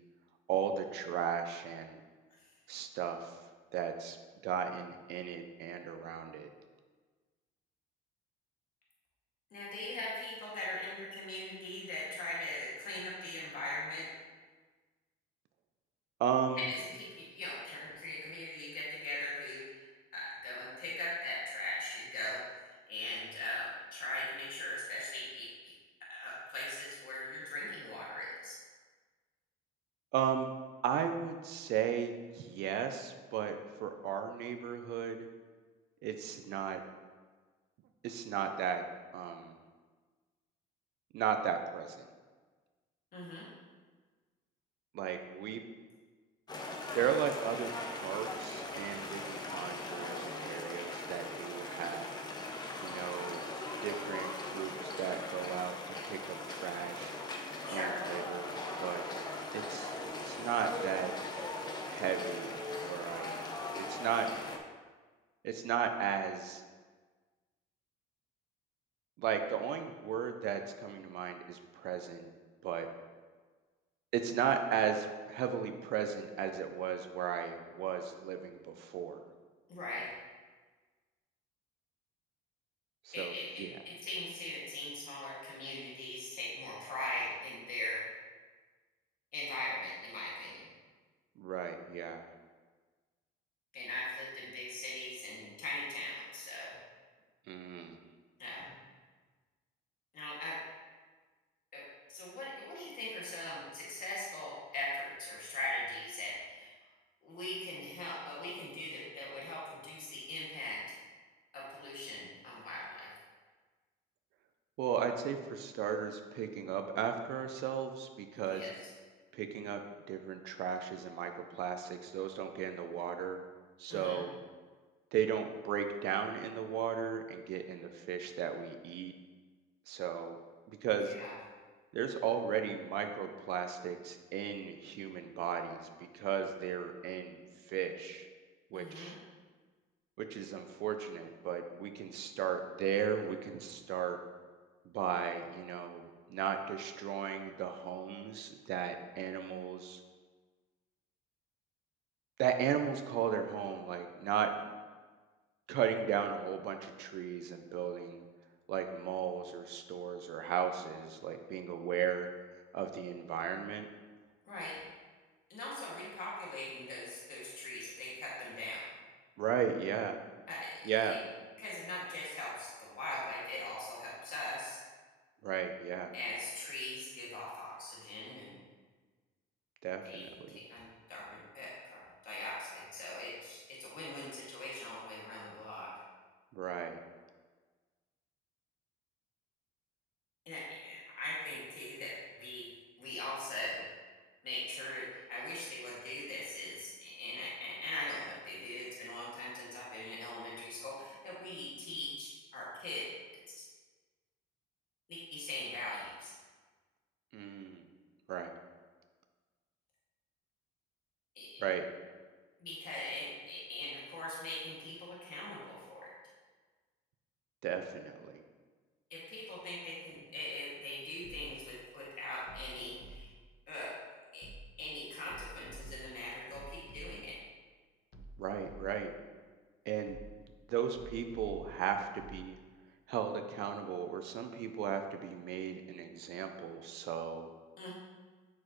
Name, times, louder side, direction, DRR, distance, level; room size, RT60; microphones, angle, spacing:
voice 1, 0.5-2.0 2.7-3.4 3.7-4.2 4.4-6.5 16.2-16.6 30.1-30.5 30.8-35.3 36.0-36.8 38.0-38.8 39.1-39.6 41.1-42.1 44.9-45.6 46.9-52.1 52.8-53.5 53.8-57.1 57.7-59.0 59.5-60.0 60.2-61.1 61.9-64.3 65.4-66.6 69.2-72.3 72.6-72.9 74.1-79.2 83.0-83.3 83.6-83.7 91.4-92.2 97.5-98.0 114.8-118.6 119.3-119.8 120.1-123.4 123.8-124.4 125.1-129.1 129.9-130.4 130.7-131.1 131.9-137.4 137.7-138.3 138.7-139.2 140.2-144.2 144.9-150.0 152.4-154.5 155.7-158.2 158.7-162.3 162.7-163.9 169.4-170.2 170.8-171.2 175.4-176.1 179.8-180.5 186.5-187.0 207.3-207.8 208.3-208.5 211.6-211.8 217.6-218.4 228.4-229.1 229.9-230.2 230.7-232.6 233.1-237.5, right 8 dB, 80° right, 7 dB, 0.5 m, -36 dB
voice 2, 9.5-14.1 16.6-25.7 26.1-28.6 43.1-43.5 57.6-57.9 79.7-80.1 83.1-88.0 89.3-90.6 93.7-96.7 98.4-98.7 100.1-100.6 101.7-101.8 102.1-106.7 107.2-111.0 111.5-113.1 118.5-118.7 123.9-124.2 131.1-131.3 138.7-139.2 164.5-164.8 165.5-168.8 170.5-171.2 171.6-174.8 176.1-178.5 180.0-182.0 182.2-185.9 190.5-192.7 193.0-193.8 194.4-203.1 203.6-203.7 205.1-206.3 211.4-211.6 212.6-216.1 219.1-223.3 223.7-223.9 224.3-224.5 224.8-227.4 237.8-237.9, left 2 dB, 55° left, -5 dB, 2.2 m, -41 dB
sound 1, 46.5-64.6, left 2 dB, 25° left, 0.8 m, -40 dB
sound 2, 221.2-221.8 222.5-223.5 224.4-224.9 225.3-227.4 228.1-229.2 230.1-230.6 230.9-232.4, right 2 dB, 75° left, 1.7 m, -51 dB
7.3 x 6.4 x 3.1 m, 1.4 s
cardioid pair, 110°, 17 cm